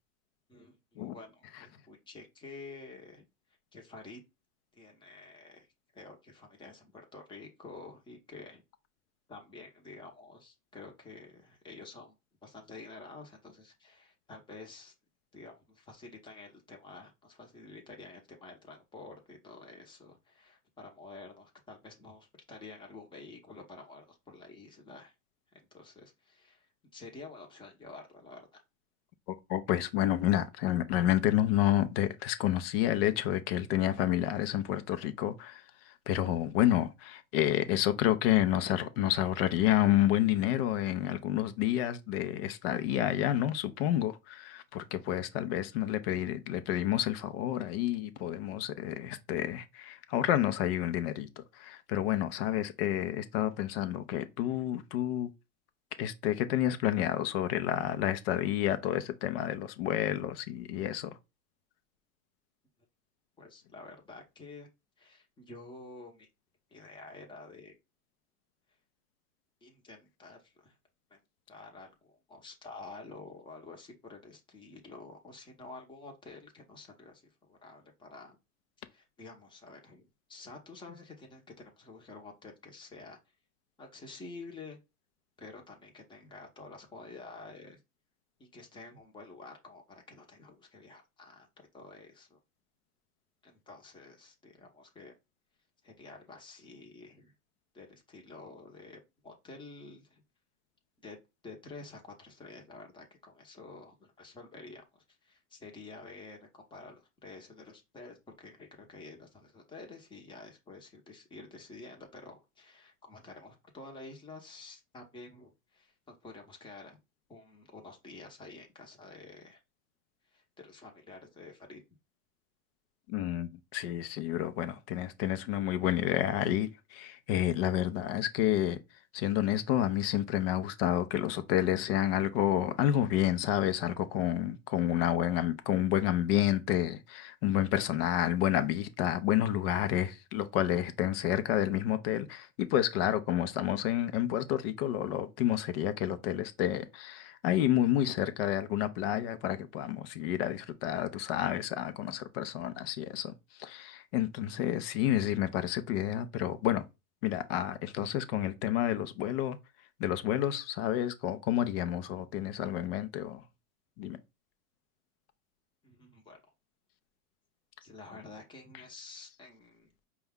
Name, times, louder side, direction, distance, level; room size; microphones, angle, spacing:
voice 1, 0.5-3.2 3.7-4.2 4.7-5.7 5.9-8.6 9.3-12.1 12.4-14.9 15.3-25.1 25.5-28.6 63.4-64.7 65.0-66.3 66.7-67.8 69.6-70.8 71.1-71.2 71.5-78.4 78.8-83.2 83.8-84.8 85.4-87.8 88.4-91.5 91.7-92.4 93.4-95.2 95.8-97.3 97.7-100.2 101.0-101.2 101.4-117.0 117.3-119.6 120.3-121.8 165.8-166.4 167.8-169.9, left 3 dB, 10° left, 0.9 m, -50 dB
voice 2, 29.5-35.6 36.1-55.3 56.0-61.1 123.1-128.8 129.1-153.3 153.6-156.8 157.2-159.6 160.0-163.4 164.0-164.2, left 12 dB, 40° left, 0.6 m, -29 dB
5.1 x 2.4 x 3.5 m
hypercardioid pair, 125°, 44 cm